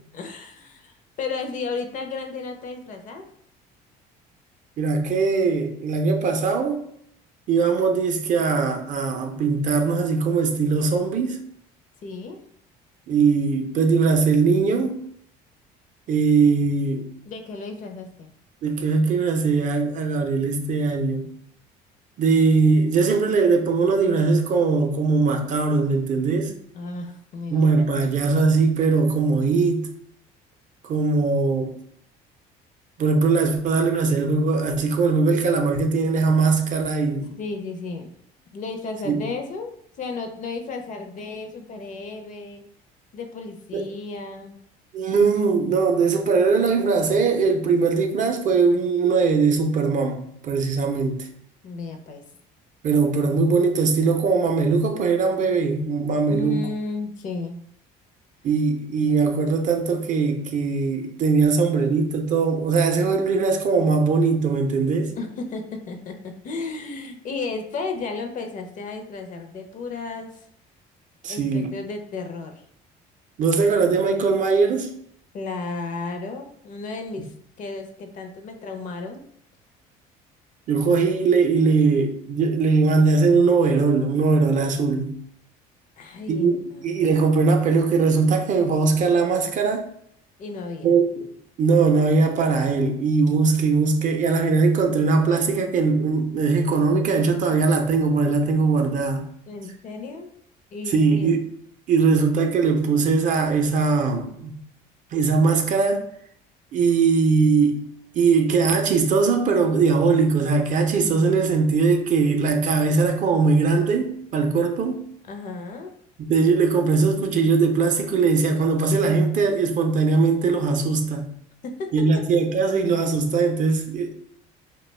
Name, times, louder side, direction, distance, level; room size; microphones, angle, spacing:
voice 1, 0.1-3.3 12.0-12.4 17.3-18.3 26.7-27.7 37.4-38.1 38.5-42.6 43.1-44.6 51.6-52.2 56.3-57.6 65.2-70.4 71.3-72.6 75.3-79.2 86.0-86.8 90.4-90.9 99.5-100.3 100.7-101.4 115.3-115.9 121.6-121.9, left 3 dB, 45° left, 0.5 m, -33 dB
voice 2, 4.8-6.9 7.5-11.5 13.1-15.1 16.1-17.1 18.6-21.3 22.2-26.5 27.5-29.9 30.8-31.8 33.0-37.3 39.1-39.2 43.7-43.8 44.9-51.3 52.8-56.6 58.4-65.1 71.2-71.8 73.4-75.0 80.7-85.2 86.3-86.5 86.8-89.9 90.8-91.3 91.6-99.3 100.9-101.4 101.9-104.6 105.1-106.1 106.7-107.9 108.1-115.1 116.2-121.3 121.9-124.1, right 4 dB, 45° right, 0.5 m, -20 dB
2.3 x 2.1 x 3.2 m
supercardioid pair, 95°, 18 cm